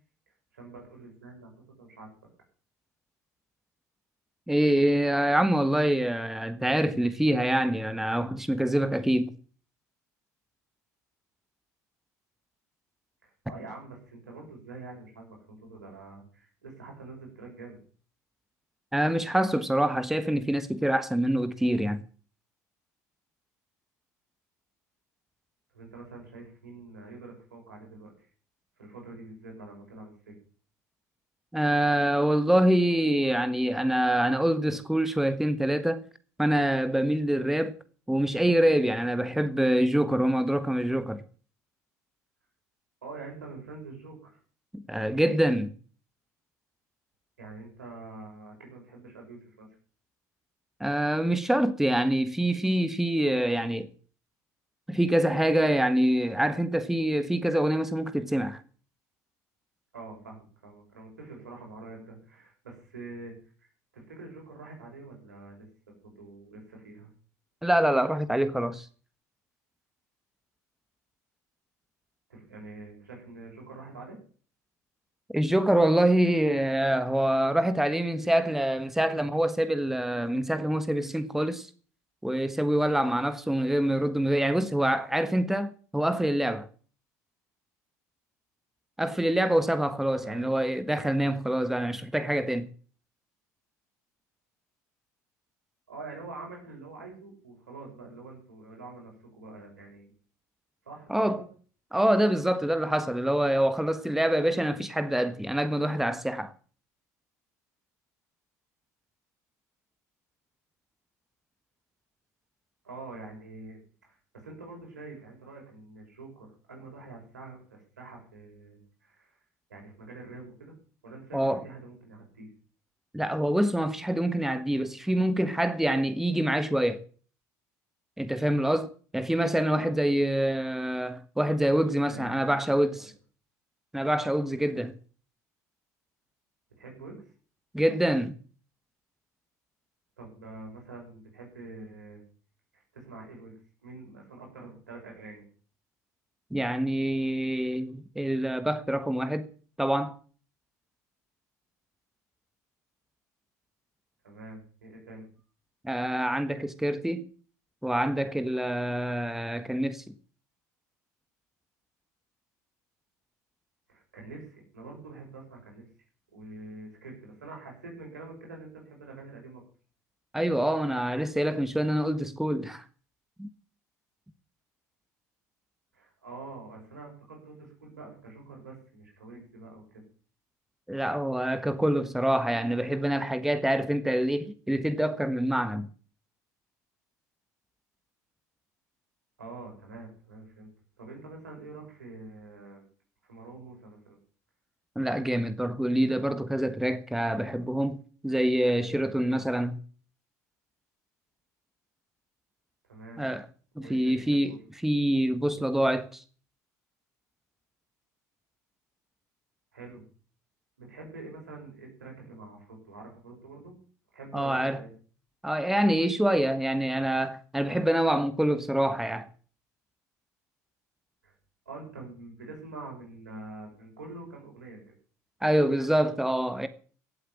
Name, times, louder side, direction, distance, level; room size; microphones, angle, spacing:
voice 1, 0.5-1.5 1.8-2.1 13.2-17.8 25.7-28.3 28.8-30.3 43.0-44.4 47.4-49.7 59.9-65.7 66.0-67.1 72.3-74.2 90.2-90.5 95.9-100.1 100.8-101.4 112.8-119.4 119.7-120.7 121.0-122.5 132.0-133.1 136.8-137.3 140.2-142.2 142.7-143.5 143.8-145.4 154.2-155.3 163.9-165.9 166.3-169.6 175.9-180.0 189.4-190.7 191.0-192.9 193.2-194.2 202.9-203.3 203.8-204.6 209.7-210.0 210.8-213.7 214.1-214.9 221.2-221.3 221.6-224.8, right 3 dB, 85° right, 6.6 m, -45 dB
voice 2, 4.5-9.3 18.9-22.0 31.5-36.0 36.4-37.7 38.1-41.2 44.7-45.7 50.8-53.9 54.9-58.6 67.6-68.9 75.3-81.7 82.2-86.7 89.0-92.7 101.1-101.4 101.9-106.5 121.3-121.6 123.1-127.0 128.2-133.1 133.9-135.0 137.7-138.4 146.5-149.5 149.8-150.1 155.8-157.3 157.8-160.0 170.3-172.8 173.4-173.5 180.9-185.9 194.9-199.8 203.2-203.4 203.8-204.6 204.8-206.2 214.3-214.8 215.4-219.3 225.4-226.7, right 1 dB, 5° right, 1.4 m, -26 dB
16.5 x 8.2 x 7.5 m
hypercardioid pair, 65°, 9 cm